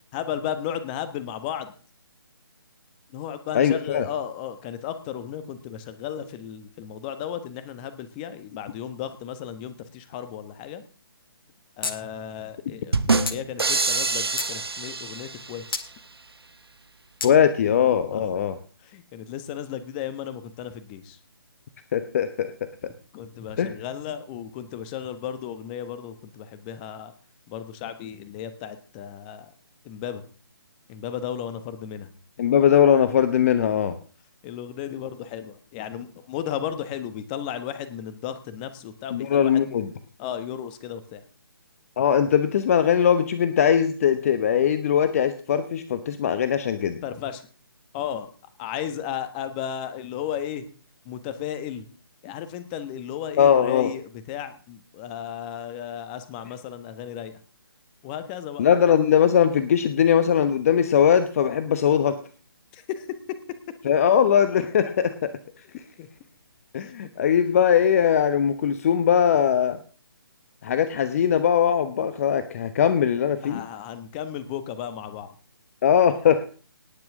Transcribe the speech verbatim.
هبل بقى بنقعد نهبل مع بعض، نقعد بقى ايوه نشغل فعلا. اه اه كانت اكتر اغنيه كنت بشغلها في ال- في الموضوع دوت ان احنا نهبل فيها بعد يوم ضغط مثلا، يوم تفتيش حرب ولا حاجه. آه إيه، هي كانت لسه نازله جديد، كانت اسمها اغنيه اخواتي. اخواتي، اه اه اه. كانت لسه نازله جديده ايام ما انا ما كنت انا في الجيش. كنت بشغلها، وكنت بشغل برضو اغنيه برضو كنت بحبها برضو شعبي، اللي هي بتاعت آه، امبابه. امبابه دوله وانا فرد منها. امبابة دولة انا فرد منها، اه. الاغنيه دي برضو حلوه، يعني مودها برضو حلو، بيطلع الواحد من الضغط النفسي وبتاع، وبيخلي بره الواحد المود. اه يرقص كده وبتاع. اه، انت بتسمع الاغاني اللي هو بتشوف انت عايز ت- تبقى ايه دلوقتي، عايز تفرفش فبتسمع اغاني عشان كده. فرفشه. اه عايز أ- ابقى اللي هو ايه، متفائل. عارف انت اللي هو اه ايه، اه. رايق بتاع. آه اسمع مثلا اغاني رايقه، وهكذا لا، بقى. ده انا اللي مثلا في الجيش الدنيا مثلا قدامي سواد فبحب اسودها اكتر. فا- اه والله. اجيب بقى ايه يعني ام كلثوم بقى، حاجات حزينه بقى، واقعد بقى خلاص هكمل اللي انا فيه. ه- هنكمل بوكا بقى مع بعض. اه.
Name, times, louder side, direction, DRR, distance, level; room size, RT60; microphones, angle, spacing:
voice 1, 0.1-1.7 3.1-10.8 11.8-15.8 18.1-18.3 18.8-21.2 23.1-27.1 27.5-29.5 29.8-30.2 30.9-32.1 34.4-39.6 40.2-41.2 47.0-47.5 47.9-48.3 48.6-50.6 51.0-51.9 52.2-57.4 58.0-58.7 62.7-63.1 64.2-64.3 66.0-66.1 66.8-66.9 73.4-75.3, left 9 dB, 20° left, 11 dB, 1.3 m, -34 dB
voice 2, 3.5-4.0 17.2-18.6 21.9-22.7 23.6-23.7 32.4-33.9 39.1-39.9 42.0-47.0 53.4-53.9 58.6-62.2 63.8-65.3 66.7-69.8 70.6-73.6 75.8-76.4, left 8 dB, 35° left, 11 dB, 1.0 m, -20 dB
sound 1, 11.8-12.0 12.3-12.4 13.3-13.4 14.0-14.6 15.7-15.9 17.2-17.3, left 4 dB, 70° left, 1.9 m, -30 dB
sound 2, 12.9-15.7, right 3 dB, 80° right, 1.3 m, -25 dB
18.5 x 6.2 x 6.2 m, 0.39 s
figure-of-eight pair, 150°, 13 cm